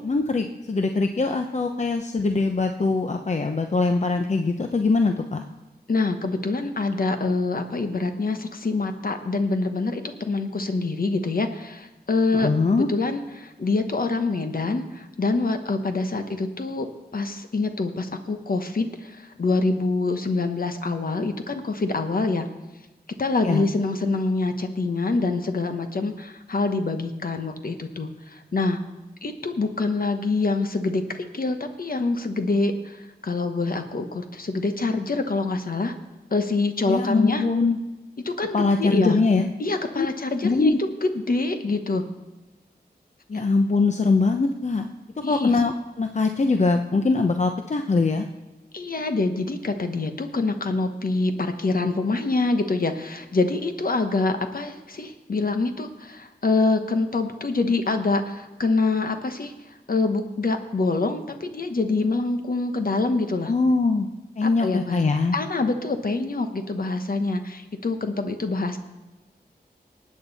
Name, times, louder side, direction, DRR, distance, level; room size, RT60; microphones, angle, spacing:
voice 1, 0.0-5.4 12.3-12.9 23.4-23.7 36.9-37.8 38.5-39.5 40.0-40.1 40.4-40.8 43.3-44.9 45.3-48.3 63.5-64.1 64.4-65.4, left 3 dB, 45° left, 5 dB, 0.7 m, -22 dB
voice 2, 5.9-22.5 23.2-28.8 29.2-31.0 31.3-35.9 36.3-37.4 38.2-39.2 39.6-40.7 41.0-42.0 45.2-45.5 48.7-59.5 59.9-63.5 64.4-65.0 65.3-68.8, left 3 dB, 60° left, 7 dB, 1.2 m, -25 dB
19.5 x 8.7 x 4.2 m, 1.1 s
wide cardioid pair, 60°, 17 cm